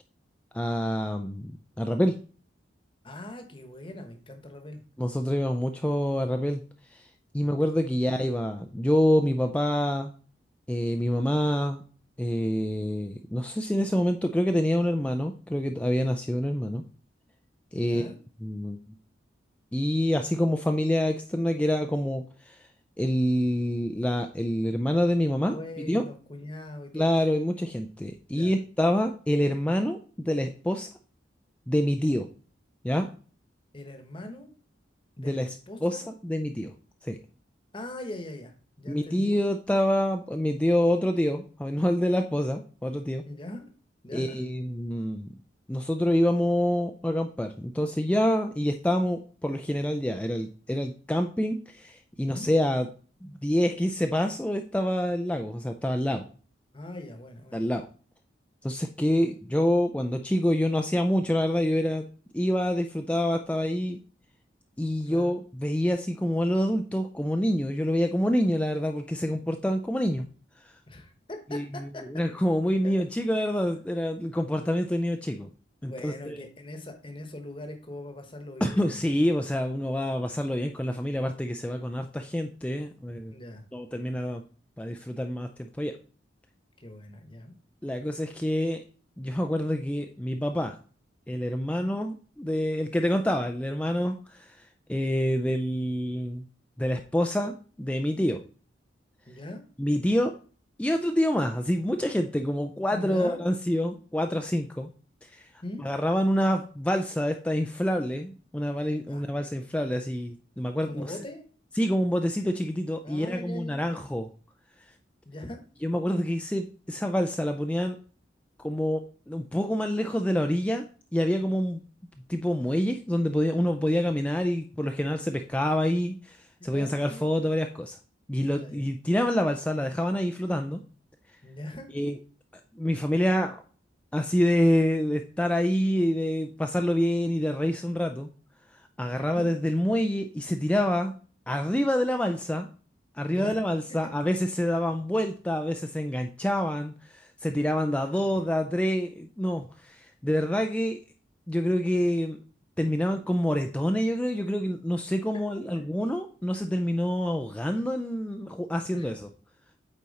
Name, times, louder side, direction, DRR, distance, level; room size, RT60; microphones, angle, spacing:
voice 1, 0.5-2.1 5.0-6.6 6.9-7.1 7.3-10.1 10.7-11.8 12.2-16.8 17.7-18.1 18.4-18.8 19.7-22.7 23.0-25.6 25.9-26.0 26.9-30.9 31.7-32.3 32.8-33.1 35.2-35.6 35.8-36.7 37.0-37.2 38.9-43.2 44.1-45.3 45.7-52.9 53.2-56.2 57.5-57.9 58.6-62.0 62.3-64.0 64.8-70.3 70.6-70.7 71.5-75.5 75.8-76.4 78.6-83.3 83.7-84.4 84.8-85.5 85.8-85.9 87.8-88.8 89.2-90.8 91.3-96.4 96.8-98.4 99.8-100.3 100.8-104.9 105.3-105.5 105.8-111.2 111.8-114.3 115.8-118.0 118.6-120.9 121.1-121.8 122.3-128.0 128.3-130.8 131.9-132.2 132.7-133.6 134.1-138.3 139.0-141.1 141.5-142.7 143.1-151.0 151.5-152.4 152.8-159.3, equal, 5° left, 5 dB, 0.4 m, -27 dB
voice 2, 3.0-4.8 7.4-7.7 17.7-18.2 25.4-27.1 28.3-28.5 33.7-34.5 35.2-36.1 37.7-39.4 43.3-43.7 44.0-44.4 52.3-52.5 56.7-57.6 65.1-65.4 70.9-72.0 72.8-72.9 75.9-79.1 83.3-83.6 86.8-87.5 91.7-92.0 99.3-99.6 102.9-103.4 105.6-105.8 109.1-109.2 110.9-111.5 113.0-113.8 115.2-115.6 126.7-127.3 128.5-128.9 131.4-131.9 139.0-139.5 143.2-143.6 144.0-144.1 148.0-148.2 155.7-155.8 158.9-159.1, left 1 dB, 25° left, 6 dB, 1.1 m, -41 dB
8.4 x 4.4 x 4.1 m, 0.40 s
head